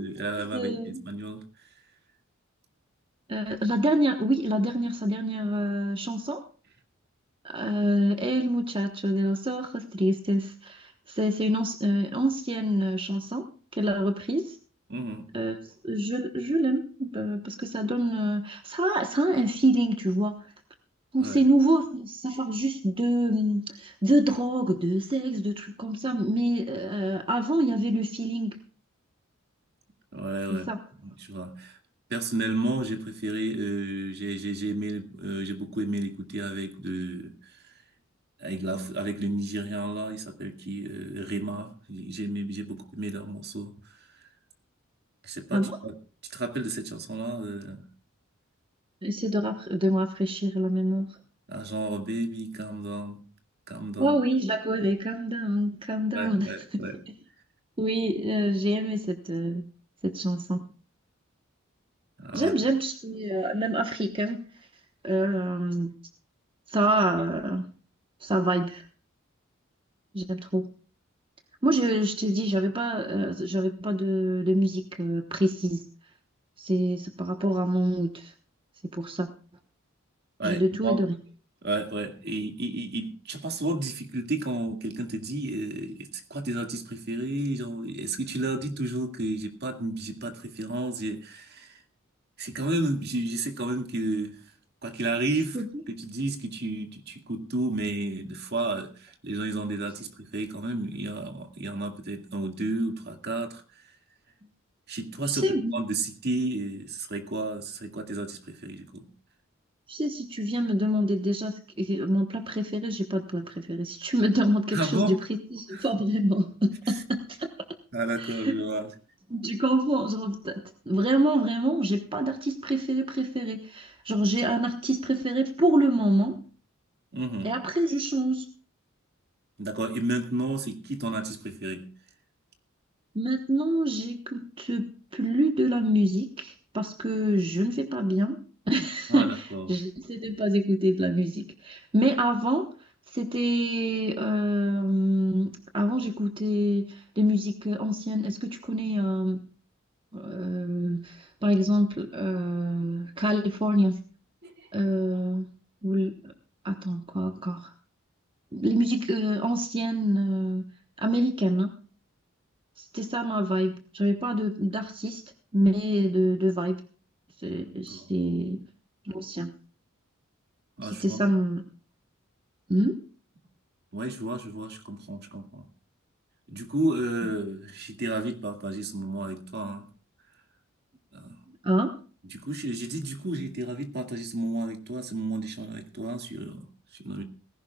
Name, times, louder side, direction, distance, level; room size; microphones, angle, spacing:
voice 1, 0.0-1.7 14.9-15.3 21.2-21.5 30.1-30.7 31.0-31.8 32.1-37.6 38.4-44.0 45.2-45.9 46.3-47.9 51.5-53.3 53.7-54.2 56.1-57.0 62.2-62.7 80.4-81.0 81.6-91.8 92.4-94.4 94.8-103.8 104.9-109.1 114.7-115.2 115.7-115.9 116.9-117.0 117.9-118.9 127.1-127.6 129.6-131.9 139.1-139.9 154.4-154.7 167.6-168.2 170.8-171.2 173.9-175.7 176.5-179.9 181.1-181.4 182.2-187.2, right 2 dB, 50° right, 2.0 m, -32 dB
voice 2, 0.5-1.0 3.3-6.4 7.4-13.5 13.7-14.6 15.3-20.4 21.1-28.6 30.5-30.8 45.5-45.8 49.0-51.1 54.0-56.8 57.8-59.7 60.0-60.6 62.3-64.4 65.0-65.9 66.7-67.7 68.2-68.8 70.1-70.7 71.6-75.8 76.6-78.3 78.9-79.3 80.4-81.1 95.5-95.7 105.2-105.6 109.9-115.2 115.5-117.5 118.2-118.5 119.3-126.4 127.4-128.5 133.1-138.4 138.7-142.7 143.1-149.4 150.1-154.0 154.7-155.5 155.8-156.3 156.6-157.7 158.5-160.7 161.0-161.7 162.8-165.2 165.5-166.8 167.4-168.6 169.0-169.5 170.8-171.6 172.7-173.0 181.6-181.9, right 1 dB, 25° right, 1.1 m, -26 dB
19.0 x 16.0 x 2.4 m
head